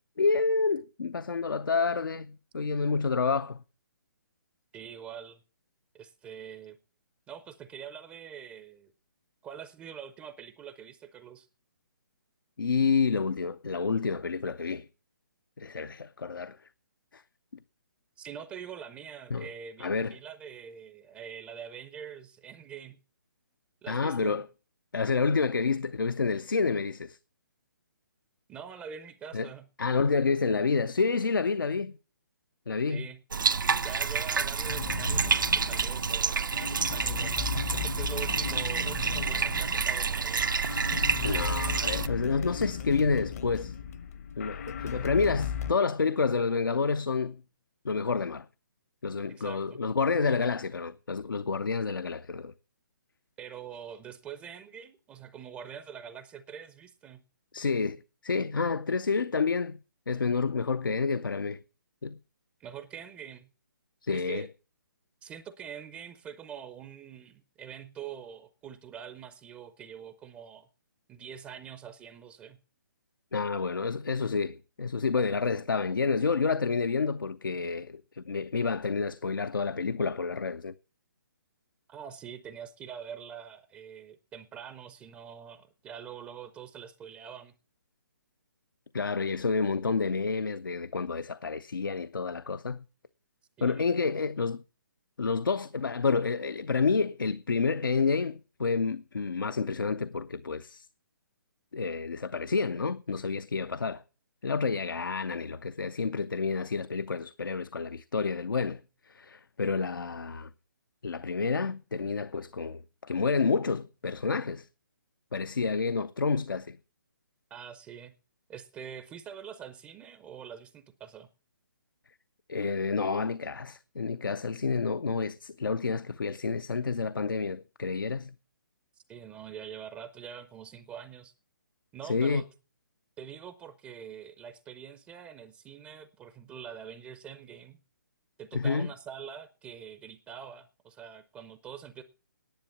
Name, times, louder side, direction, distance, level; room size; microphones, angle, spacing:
voice 1, 0.2-3.6 12.6-14.9 15.6-16.6 17.1-17.2 19.3-19.5 19.8-20.2 23.9-24.5 24.9-27.2 29.3-29.5 29.8-31.9 32.7-33.1 41.2-43.8 44.4-47.4 47.8-48.5 49.0-52.5 57.5-58.0 58.2-59.8 60.1-61.6 62.0-62.2 64.0-64.5 73.3-80.8 88.9-92.8 93.6-94.6 95.2-100.9 101.7-104.0 104.4-108.8 109.1-110.5 111.0-114.7 115.3-116.8 122.5-128.3 132.0-132.4 138.5-138.9, left 4 dB, 75° left, 0.5 m, -29 dB
voice 2, 4.7-5.4 5.9-6.8 7.3-8.9 9.4-11.5 18.2-23.0 23.8-24.4 28.5-29.6 32.9-33.2 33.8-40.5 49.3-49.8 53.4-57.2 62.6-63.5 64.1-64.5 65.2-70.7 71.1-72.6 81.9-87.5 93.6-93.9 117.5-118.1 118.5-121.3 129.1-131.3 131.9-132.4 133.2-137.8 138.4-142.0, right 8 dB, 10° right, 0.5 m, -44 dB
Bathtub (filling or washing), 33.3-42.1, right 5 dB, 70° right, 0.6 m, -29 dB
sound 1, 34.7-45.7, left 7 dB, 50° left, 0.8 m, -36 dB
10.5 x 8.8 x 7.3 m
figure-of-eight pair, 140°, 11 cm